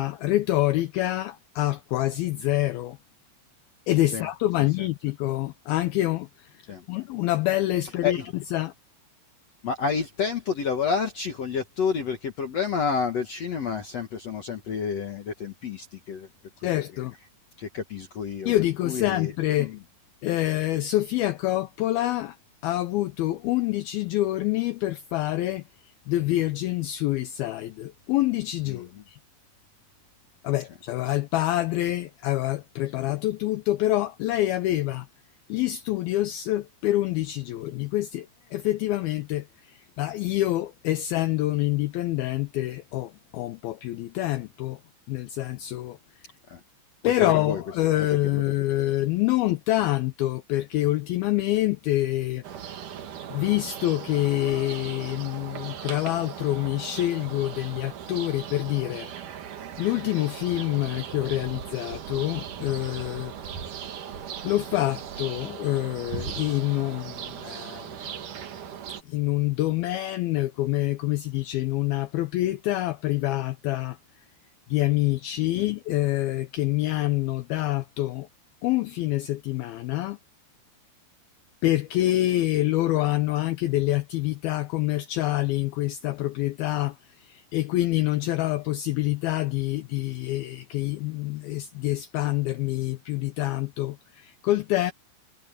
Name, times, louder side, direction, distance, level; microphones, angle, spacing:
voice 1, 0.0-3.0 3.9-6.5 6.9-8.2 8.5-8.7 16.6-17.1 18.5-19.7 20.2-22.4 22.6-25.6 26.1-29.2 30.4-35.1 35.5-44.8 45.1-46.0 47.0-52.4 53.3-59.1 59.8-63.3 64.4-67.9 69.1-74.0 74.7-78.3 78.6-80.2 81.6-94.9, left 16 dB, 90° left, 2.1 m, -26 dB
voice 2, 6.7-7.0 8.0-8.3 9.6-16.3 16.6-17.0 17.6-18.5 18.8-19.3 19.6-19.8 28.7-29.0 32.9-33.1 46.5-46.6 47.0-48.4 75.4-75.7, left 6 dB, 65° left, 1.6 m, -30 dB
sound 1, 52.4-69.0, right 8 dB, 55° right, 2.7 m, -38 dB
omnidirectional pair, 5.3 m